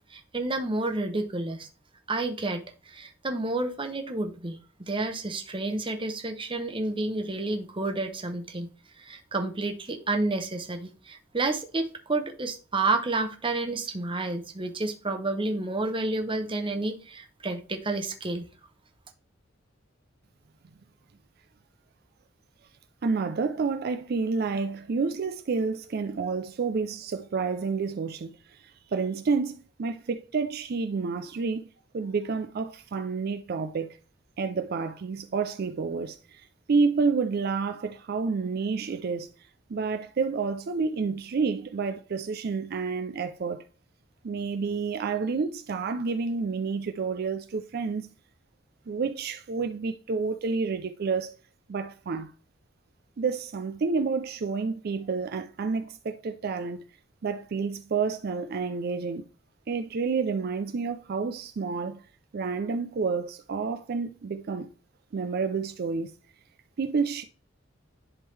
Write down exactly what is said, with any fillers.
And the more ridiculous I get, the more fun it would be. There's a strange satisfaction in being really good at something completely unnecessary. Plus, it could spark laughter and smiles, which is probably more valuable than any practical skill. Another thought, I feel like useless skills can also be surprisingly social. For instance, my fitted sheet mastery could become a funny topic at the parties or sleepovers. People would laugh at how niche it is, but they would also be intrigued by the precision and effort. Maybe I would even start giving mini tutorials to friends, which would be totally ridiculous but fun. There's something about showing people an unexpected talent that feels personal and engaging. It really reminds me of how small, random quirks often become memorable stories. People sh-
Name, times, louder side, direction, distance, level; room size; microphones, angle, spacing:
voice 1, 0.1-1.7 2.1-4.6 4.9-8.7 9.0-18.5, right 2 dB, 25° right, 0.9 m, -30 dB
voice 2, 23.0-31.6 31.9-34.0 34.4-36.4 36.7-39.3 39.7-43.6 44.2-48.1 48.9-51.3 51.7-52.3 53.2-56.8 57.2-59.2 59.7-62.0 62.3-64.7 65.1-66.1 66.8-67.2, right 4 dB, 55° right, 0.4 m, -29 dB
10.5 x 3.6 x 3.2 m
head